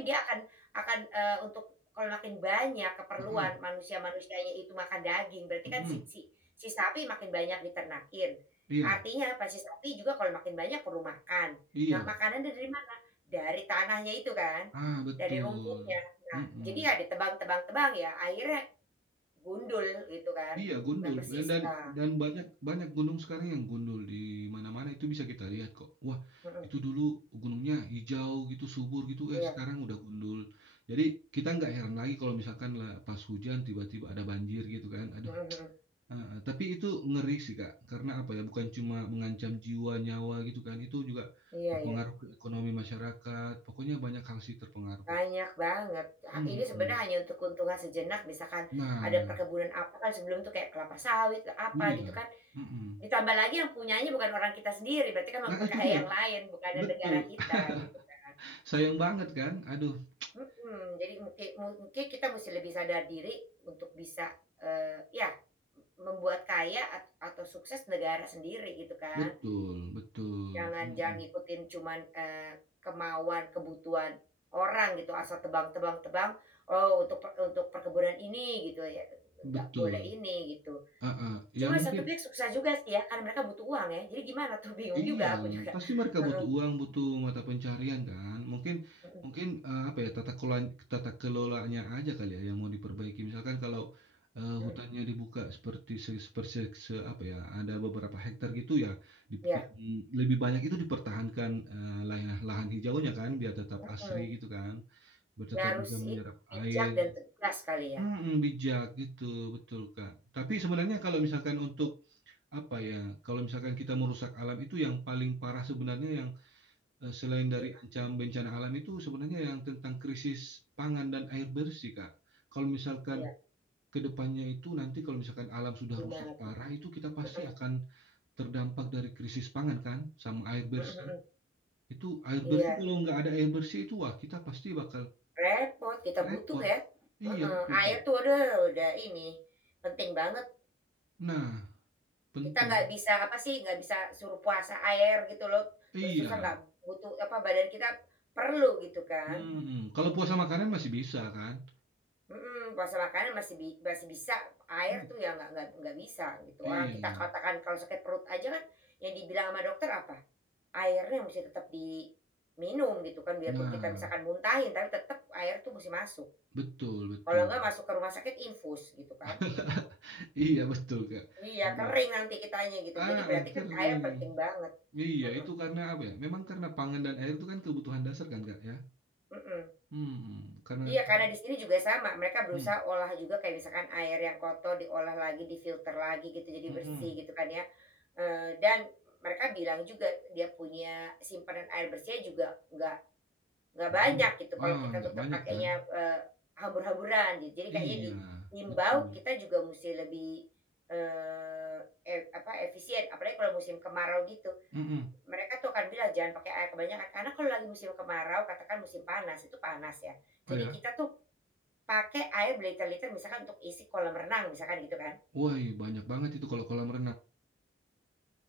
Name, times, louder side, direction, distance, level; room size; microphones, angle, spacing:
voice 1, 0.0-1.6 2.0-6.0 6.6-8.4 8.8-11.6 11.9-13.0 13.3-14.7 15.2-18.7 19.4-20.6 21.0-21.9 26.4-26.7 29.3-29.6 35.2-35.7 41.5-42.0 45.1-48.7 49.0-52.3 53.0-57.2 57.5-57.7 58.2-58.3 60.4-64.3 64.6-65.4 66.0-69.3 70.5-72.6 72.8-74.2 74.5-76.4 76.7-79.0 79.4-80.8 81.6-85.9 86.2-86.4 89.1-89.2 94.6-94.8 99.4-99.6 103.8-104.3 105.5-106.2 106.5-107.1 107.4-108.0 123.1-123.3 126.0-126.5 127.3-127.5 130.8-131.2 132.4-132.8 135.4-136.8 137.2-139.4 139.8-140.5 142.5-145.6 146.0-146.5 146.8-148.0 148.4-149.4 152.3-158.6 159.0-160.2 160.7-162.1 162.6-166.3 167.3-169.4 171.4-174.7 175.2-175.5 179.3-179.7 180.8-187.9 188.2-188.9 189.2-193.0 193.7-194.3 194.6-194.8 195.3-196.2 196.6-198.1 198.5-200.4 200.9-204.5 205.3-210.1 210.5-211.1 211.9-215.2, equal, 10° right, 1.8 m, -34 dB
voice 2, 5.7-6.0 8.7-9.0 11.7-12.1 14.7-15.9 16.3-16.9 20.5-35.4 36.1-41.3 41.8-45.0 46.3-46.9 48.7-49.3 51.7-52.2 52.5-53.0 55.5-56.1 56.7-57.9 58.4-60.0 69.1-71.2 79.4-80.1 81.0-82.1 84.9-99.4 99.8-107.0 108.0-111.9 112.3-116.7 117.0-122.1 122.5-123.3 123.9-131.1 131.9-135.1 136.2-136.6 137.2-138.0 141.2-141.7 142.3-142.8 145.9-146.5 149.3-151.7 154.9-155.1 156.6-157.2 163.5-164.1 166.5-167.5 169.2-171.9 173.0-174.3 174.9-178.9 179.9-181.0 182.5-182.7 186.7-187.1 194.0-194.2 194.6-195.8 197.7-199.1 204.7-205.1 210.5-210.8 215.3-217.1, right 2 dB, 75° right, 0.9 m, -36 dB
5.5 x 4.1 x 5.7 m
head